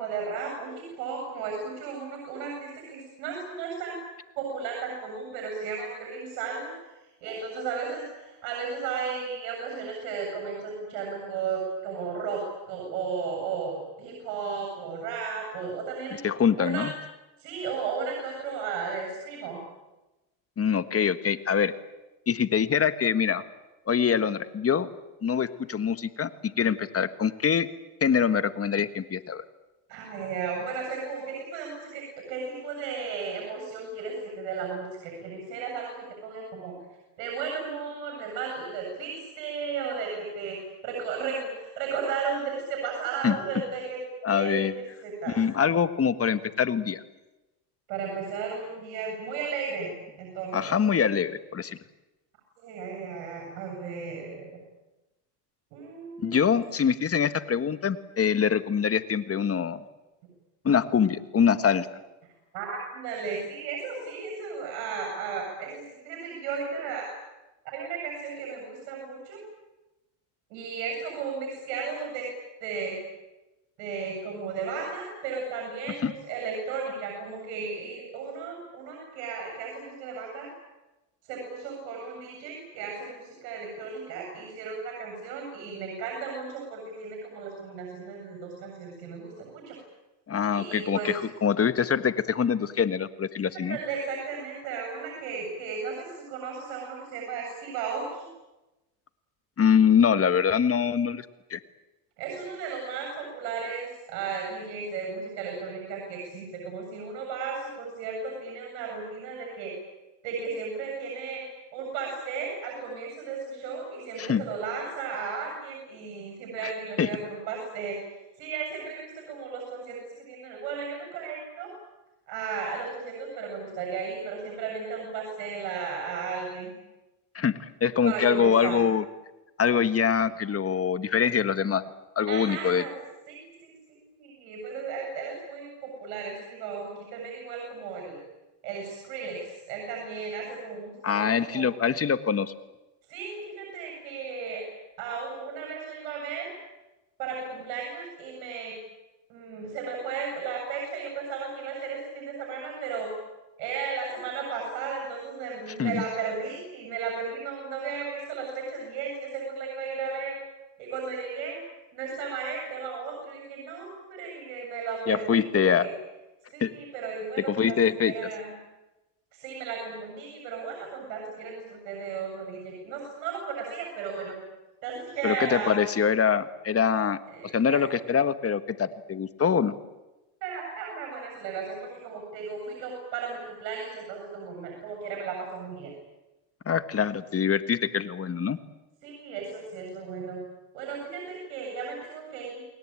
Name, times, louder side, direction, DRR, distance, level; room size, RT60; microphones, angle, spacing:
voice 1, 0.0-4.0 4.4-6.9 7.2-12.4 12.7-16.2 16.6-16.9 17.4-19.6 29.9-36.7 37.2-40.6 40.8-44.0 44.3-45.4 47.9-49.9 50.2-50.7 52.6-54.6 55.7-56.5 62.5-67.1 67.6-69.4 70.5-72.3 72.6-73.0 73.8-80.5 81.3-89.8 90.5-91.1 93.5-98.3 102.2-109.7 110.2-111.4 111.7-118.0 118.4-120.0 120.3-121.7 122.3-126.7 128.0-128.8 132.3-133.0 133.3-138.2 138.6-141.7 143.1-144.6 145.0-146.5 147.2-148.7 149.3-153.1 153.6-160.3 160.8-161.6 161.9-165.9 166.5-168.6 169.3-174.4 174.8-175.9 177.3-177.8 180.4-185.9 189.0-190.4 190.7-192.6, right 5 dB, 90° right, 1 dB, 7.9 m, -35 dB
voice 2, 16.2-16.9 20.6-21.7 22.3-23.4 23.9-24.9 25.2-27.7 28.0-29.4 43.2-43.4 44.2-44.7 45.3-47.0 50.5-51.8 56.2-59.8 60.6-61.9 76.0-76.1 90.3-93.8 99.6-101.6 114.2-114.4 116.6-116.7 117.0-117.1 127.3-127.5 127.8-129.0 129.6-131.8 132.1-132.8 141.0-142.5 155.8-156.0 165.1-165.9 166.6-166.7 167.5-168.1 175.2-177.2 177.5-179.7 186.6-188.6, left 7 dB, 30° left, 13 dB, 1.6 m, -24 dB
29.5 x 20.5 x 9.0 m, 1.1 s
supercardioid pair, 105°, 49 cm